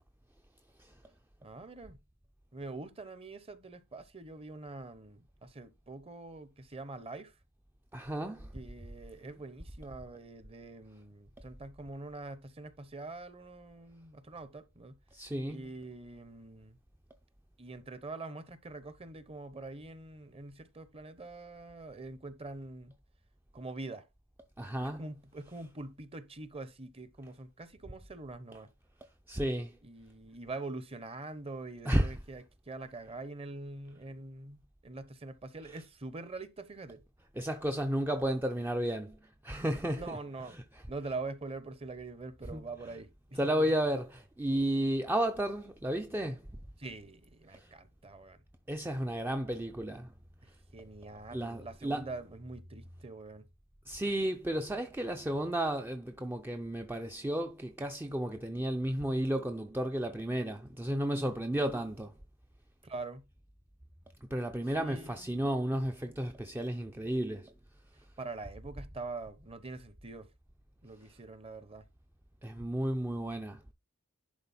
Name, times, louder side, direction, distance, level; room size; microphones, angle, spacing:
voice 1, 1.4-2.0 2.5-7.3 8.5-15.0 15.5-16.8 17.6-23.0 23.5-24.1 24.8-28.7 29.8-37.0 39.9-40.6 40.9-43.7 46.8-48.4 50.7-53.5 62.8-63.2 64.8-65.3 68.2-70.3 70.8-71.9, right 3 dB, 25° right, 0.8 m, -44 dB
voice 2, 7.9-8.5 9.2-9.4 15.1-15.7 24.6-25.1 25.5-25.6 28.5-28.6 29.3-29.8 31.8-32.2 35.6-35.8 37.3-40.9 42.4-43.0 43.3-46.5 47.5-47.7 48.7-50.1 51.3-52.2 53.9-62.1 64.3-67.5 72.4-73.7, right 1 dB, 10° right, 0.5 m, -33 dB
10.5 x 4.1 x 4.2 m
head